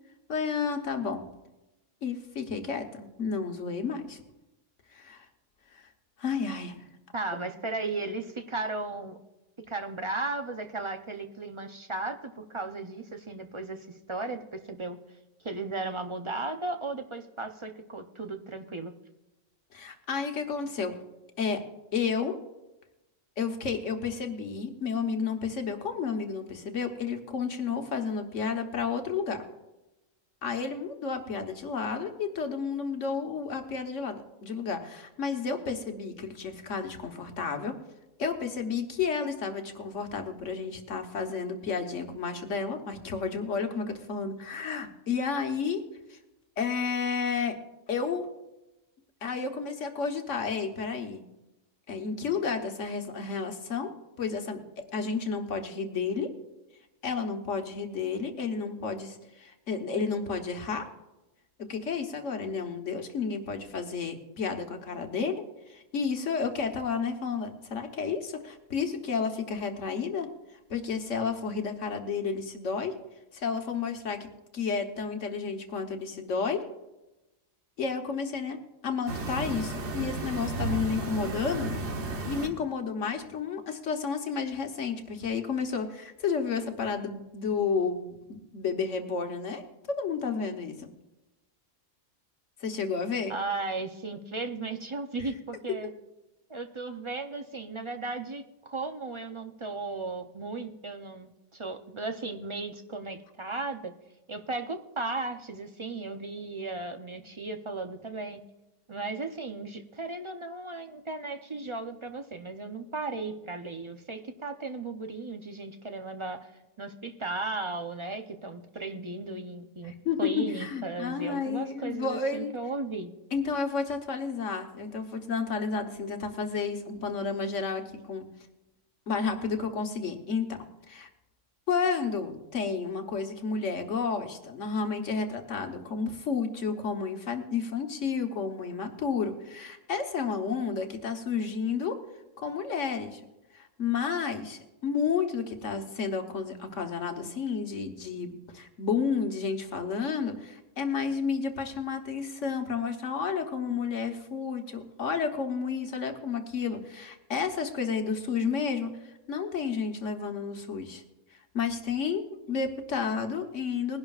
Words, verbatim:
Falei, ah, tá bom. E fiquei quieta, não zoei mais. Ai, ai. Tá, mas peraí, eles ficaram ficaram bravos, aquela, aquele clima chato por causa disso, assim, depois dessa história, tu percebeu que eles deram uma mudada ou depois passou e ficou tudo tranquilo? Aí o que aconteceu? É, eu Eu fiquei, eu percebi, meu amigo não percebeu. Como meu amigo não percebeu, ele continuou fazendo piada para outro lugar. Aí ele mudou a piada de lado e todo mundo mudou o- a piada de lado, de lugar. Mas eu percebi que ele tinha ficado desconfortável. Eu percebi que ela estava desconfortável por a gente estar fazendo piadinha com o macho dela. Ai, que ódio, olha como é que eu tô falando. E aí, é, eu, aí eu comecei a cogitar. Ei, peraí. É, em que lugar dessa res- relação? Pois essa, a gente não pode rir dele, ela não pode rir dele, ele não pode, é, ele não pode errar. O que que é isso agora? Ele é um Deus que ninguém pode fazer piada com a cara dele? E isso eu quieta lá, né? Falando, será que é isso? Por isso que ela fica retraída? Porque se ela for rir da cara dele, ele se dói. Se ela for mostrar que, que é tão inteligente quanto ele se dói. E aí eu comecei, né, a matutar isso. E esse negócio tava me incomodando. E me incomodou mais para uma situação assim mais recente. Porque aí começou. Você já viu essa parada do bebê reborn, né? Todo mundo tá vendo isso. Você chegou a ver? Ai, sim, infelizmente eu vi, porque eu tô vendo assim, na verdade, como eu não tô muito, eu não tô, assim, meio desconectada, eu pego partes, assim, eu vi a minha tia falando também. Mas assim, j- querendo ou não, a internet joga pra você, mas eu não parei pra ler. Eu sei que tá tendo burburinho de gente querendo levar no hospital, né? Que estão proibindo em, em clínicas e algumas Ai, coisas assim que foi. eu ouvi. Então eu vou te atualizar. Então eu vou te dar uma atualizada, assim, tentar fazer isso, um panorama geral aqui com o mais rápido que eu conseguir. Então. Quando tem uma coisa que mulher gosta, normalmente é retratado como fútil, como infa- infantil, como imaturo. Essa é uma onda que está surgindo com mulheres. Mas muito do que está sendo ocasion- ocasionado assim, de, de boom, de gente falando, é mais mídia para chamar atenção, para mostrar, olha como mulher é fútil, olha como isso, olha como aquilo. Essas coisas aí do SUS mesmo, não tem gente levando no SUS. Mas tem deputado indo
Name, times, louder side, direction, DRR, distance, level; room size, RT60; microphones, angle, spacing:
voice 1, 0.3-1.2 2.0-4.2 4.9-5.3 5.7-5.9 6.2-6.9 19.7-20.9 21.4-21.6 21.9-22.4 23.4-29.4 30.4-37.7 38.2-45.8 46.1-46.2 46.6-47.5 47.9-48.3 49.2-51.2 51.9-56.3 57.0-60.9 61.6-70.3 70.7-73.0 73.3-74.3 74.5-76.6 77.8-81.7 82.2-90.9 92.6-93.3 95.7-95.8 119.8-122.5 123.3-128.2 129.1-130.6 130.9-131.1 131.7-142.0 142.4-143.2 143.5-158.9 159.3-161.0 161.5-164.0, left 5 dB, 70° left, 5 dB, 1.5 m, -31 dB
voice 2, 7.1-9.2 9.7-15.0 15.4-18.9 93.3-95.9 96.5-103.9 104.3-108.4 108.9-116.5 116.8-119.9 120.2-123.1, right 3 dB, 35° right, 6 dB, 0.5 m, -36 dB
sound 1, 79.1-82.5, right 2 dB, 65° right, 1.4 m, -33 dB
20.5 x 11.0 x 2.4 m, 0.99 s
omnidirectional pair, 1.3 m